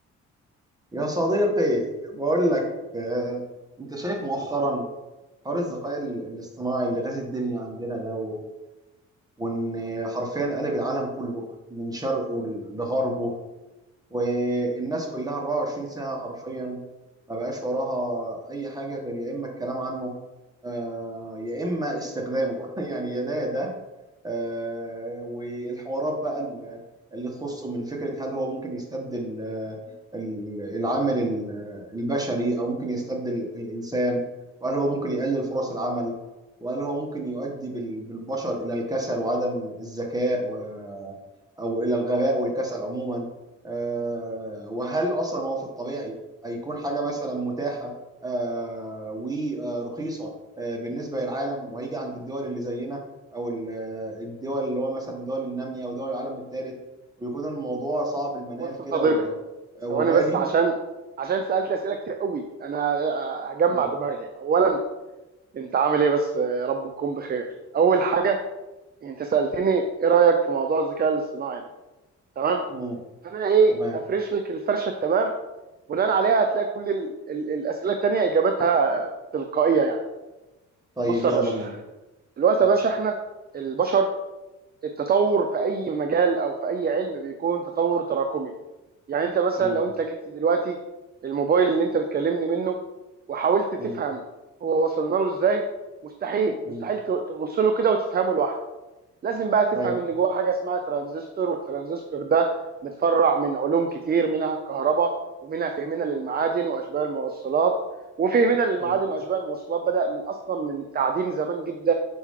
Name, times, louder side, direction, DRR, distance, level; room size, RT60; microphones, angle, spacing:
voice 1, 0.9-2.6 2.9-3.4 3.8-4.9 5.4-8.4 9.4-13.4 14.1-16.8 17.3-20.1 20.6-23.7 24.2-26.8 27.1-29.8 30.1-34.2 34.6-36.1 36.6-41.1 41.6-43.3 43.6-46.1 46.4-47.9 48.2-50.3 50.6-53.0 53.3-56.8 57.2-59.3 59.7-60.4 63.7-63.9 72.7-73.0 73.7-74.0 81.0-81.7 89.6-89.8 93.8-94.0 96.6-96.9 99.7-100.0 108.8-108.9, right 1 dB, 10° right, 0 dB, 1.5 m, -29 dB
voice 2, 58.6-59.2 59.9-60.7 61.2-64.8 65.5-67.5 67.7-68.4 69.0-71.6 72.4-72.6 73.2-75.3 75.9-80.0 81.1-81.5 82.4-83.1 83.5-84.1 84.8-88.5 89.1-90.8 91.2-92.7 93.3-94.2 94.6-95.6 96.0-98.5 99.2-102.5 102.8-105.1 105.4-107.7 108.2-111.9, right 5 dB, 30° right, 5 dB, 0.5 m, -24 dB
6.1 x 4.5 x 3.7 m, 1.1 s
cardioid pair, 90°, 30 cm